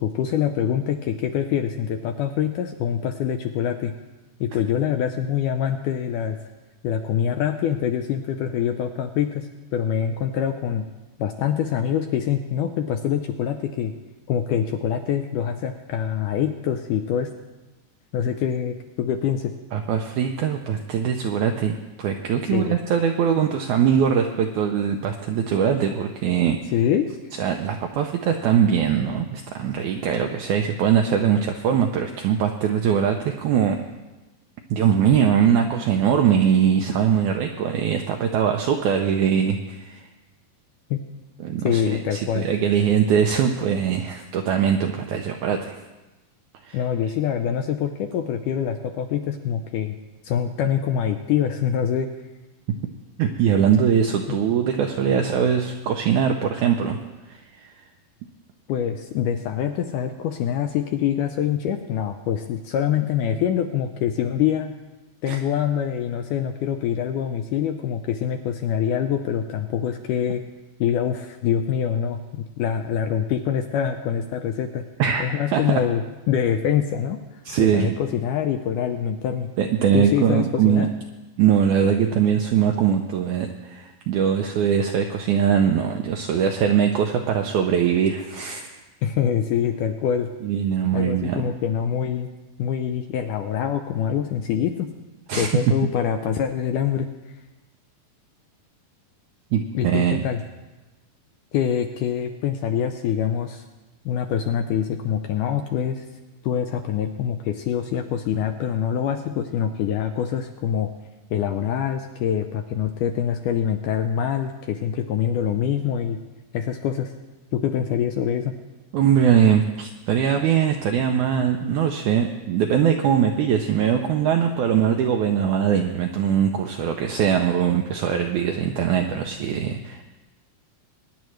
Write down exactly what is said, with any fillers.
Supuse la pregunta que ¿qué prefieres entre papas fritas o un pastel de chocolate? Y pues yo la verdad soy muy amante de las de la comida rápida, entonces yo siempre he preferido papas fritas, pero me he encontrado con bastantes amigos que dicen, no, que el pastel de chocolate, que como que el chocolate los hace adictos y todo esto. No sé qué, tú qué pienses. ¿Papas fritas o pastel de chocolate? Pues creo que voy a Sí, estar de acuerdo con tus amigos respecto al pastel de chocolate, porque, sí, o sea, las papas fritas están bien, ¿no? Están ricas y lo que sea, y se pueden hacer de muchas formas, pero es que un pastel de chocolate es como, Dios mío, una cosa enorme y sabe muy rico, y está petado de azúcar, y no sí, sé, tal si tuviera que cual. elegir entre eso, pues totalmente un pastel de chocolate. No, yo sí la verdad no sé por qué, pero prefiero las papas fritas como que son también como adictivas, no sé. Y hablando de eso, ¿tú de casualidad sabes cocinar, por ejemplo? Pues de saber, de saber cocinar así que yo diga soy un chef, no, pues solamente me defiendo como que si un día tengo hambre y no sé, no quiero pedir algo a domicilio, como que sí me cocinaría algo, pero tampoco es que diga, uff, Dios mío, no, la, la rompí con esta, con esta receta. Es más como de defensa, ¿no? De saber Sí. cocinar y poder alimentarme. Te- ¿Tú Tener sí sabes co- cocinar? comida. No, la verdad que también soy más como tú. eh. Yo eso de saber cocinar, no. Yo solía hacerme cosas para sobrevivir. Sí, tal cual. Y no, Algo madre así como mía. que no muy, muy elaborado, como algo sencillito. Pues eso para pasar el hambre. Y ¿Y tú qué eh, tal? ¿Qué, qué pensarías si, digamos, una persona te dice como que no, tú debes, tú debes aprender como que sí o sí a cocinar, pero no lo básico, sino que ya cosas como elaboradas, que para que no te tengas que alimentar mal, que siempre comiendo lo mismo y esas cosas? ¿Tú qué pensarías sobre eso? hombre, estaría bien, estaría mal, no lo sé. Depende de cómo me pilles. Si me veo con ganas, pues a lo mejor digo, venga, vale, me meto en un curso de lo que sea, o empiezo a ver vídeos de internet, pero si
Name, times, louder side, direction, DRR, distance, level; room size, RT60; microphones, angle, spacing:
voice 1, 0.0-3.9 4.4-6.4 6.8-10.8 11.2-13.9 14.3-17.3 18.1-19.5 22.5-22.8 26.7-27.1 40.9-41.0 41.6-42.5 46.7-50.0 50.2-52.1 54.3-54.4 58.7-64.7 65.2-70.4 70.8-74.8 75.2-77.2 77.6-79.5 79.9-80.9 89.0-90.3 90.9-92.3 92.6-94.9 95.4-97.1 99.7-100.4 101.5-103.6 104.1-106.0 106.4-110.9 111.3-116.2 116.5-117.1 117.5-118.5, left 9 dB, 80° left, 6 dB, 1.9 m, -25 dB
voice 2, 19.7-26.6 27.4-33.8 34.7-40.1 41.4-45.8 46.6-46.8 53.2-57.0 57.3-57.7 65.3-65.4 75.0-75.8 77.5-78.0 79.6-80.9 81.4-88.7 90.4-91.4 95.3-95.5 99.5-100.2 118.9-130.0, right 8 dB, 85° right, 4 dB, 1.7 m, -21 dB
22.5 x 10.0 x 3.2 m, 1.1 s
omnidirectional pair, 4.2 m